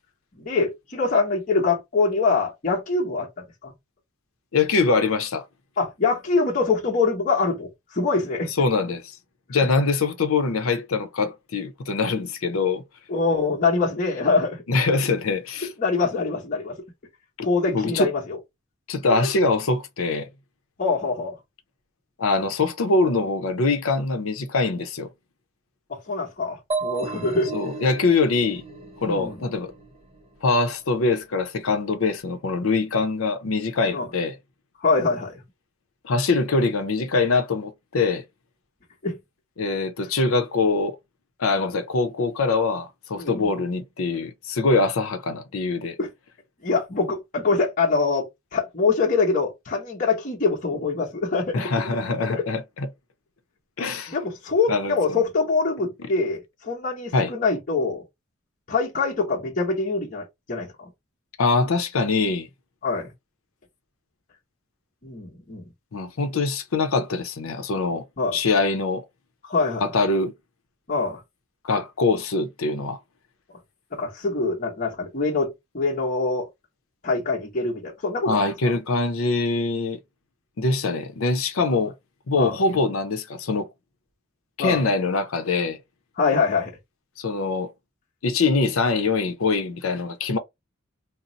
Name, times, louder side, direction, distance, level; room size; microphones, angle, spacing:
voice 1, 0.3-3.7 5.8-8.5 9.5-9.6 13.1-14.6 15.8-16.8 17.4-18.4 20.8-21.4 25.9-27.5 29.0-29.4 33.9-34.1 34.8-35.4 39.0-39.2 43.2-43.5 46.0-46.1 46.6-48.3 48.5-51.7 52.3-52.4 54.1-58.0 58.7-60.9 62.8-63.1 65.0-65.7 68.2-68.4 69.4-69.9 70.9-71.2 73.9-76.5 77.0-78.5 82.4-82.6 84.6-84.9 86.2-86.7, left 4 dB, 40° left, 1.0 m, -24 dB
voice 2, 4.5-5.4 8.6-9.1 9.5-12.8 14.7-15.7 17.7-18.1 18.9-20.3 22.2-25.1 27.5-28.6 29.0-29.7 30.4-34.3 36.0-38.2 39.6-41.0 41.4-46.0 51.5-52.9 53.8-54.2 54.7-55.2 56.0-56.1 57.1-57.3 61.4-62.5 65.9-68.0 68.3-69.0 69.8-70.3 71.6-73.0 78.3-80.0 80.6-81.9 82.3-83.7 84.6-85.8 87.2-87.7 88.2-90.4, left 3 dB, 85° left, 0.6 m, -23 dB
sound 1, 26.7-30.4, right 3 dB, 30° right, 0.7 m, -34 dB
2.6 x 2.0 x 3.9 m
head